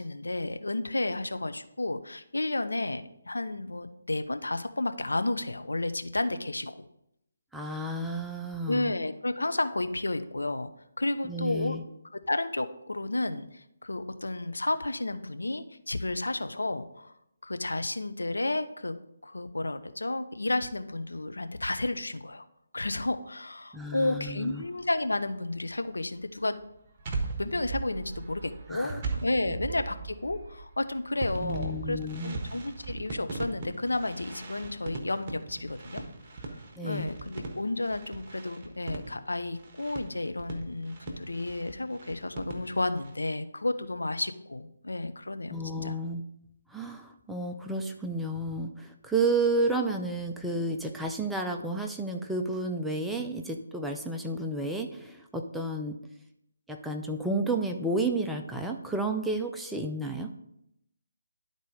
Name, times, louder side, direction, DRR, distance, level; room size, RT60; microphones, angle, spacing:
voice 1, 0.0-6.9 8.7-10.7 11.0-11.8 12.1-17.1 17.4-19.0 19.2-22.4 22.7-26.6 27.4-36.0 36.8-46.0, left 2 dB, 75° left, 9 dB, 0.7 m, -32 dB
voice 2, 7.5-8.9 11.2-11.8 23.7-24.6 28.7-29.0 31.4-32.4 36.8-37.1 45.5-46.2 46.7-56.0 56.7-60.4, right 2 dB, ahead, 2 dB, 0.5 m, -31 dB
sound 1, 24.4-24.9 26.2-43.1, right 3 dB, 30° right, 1.3 m, -39 dB
11.5 x 4.1 x 4.8 m, 0.80 s
figure-of-eight pair, 150°, 0 cm